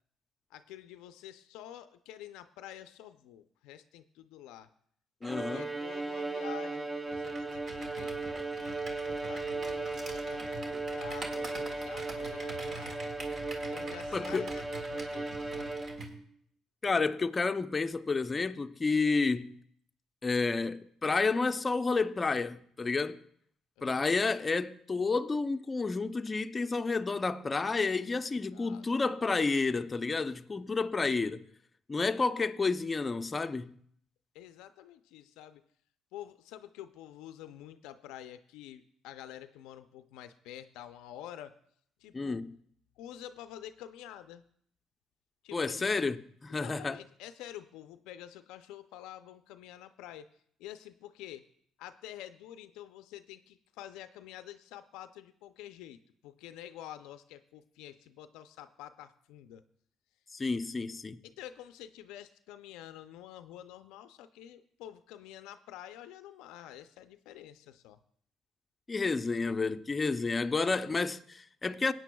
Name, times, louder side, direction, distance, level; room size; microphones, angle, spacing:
voice 1, 0.5-4.7 5.3-8.1 8.5-13.0 13.7-15.8 23.8-24.3 28.5-28.9 34.3-35.6 36.1-41.5 42.0-42.4 43.0-44.4 45.4-46.1 46.5-50.3 50.6-51.5 51.8-59.6 61.2-68.0 70.5-70.6, left 12 dB, 85° left, 0.5 m, -48 dB
voice 2, 5.2-5.7 14.1-14.5 16.8-19.6 20.2-23.2 23.8-31.5 31.9-33.7 42.1-42.5 45.5-46.2 46.4-47.0 60.3-61.2 68.9-71.9, left 4 dB, 30° left, 0.6 m, -30 dB
Bowed string instrument, 5.2-16.3, right 3 dB, 20° right, 0.7 m, -36 dB
Computer keyboard, 7.1-16.1, right 2 dB, 45° right, 1.8 m, -46 dB
18.5 x 9.0 x 2.3 m
supercardioid pair, 75°, 0 cm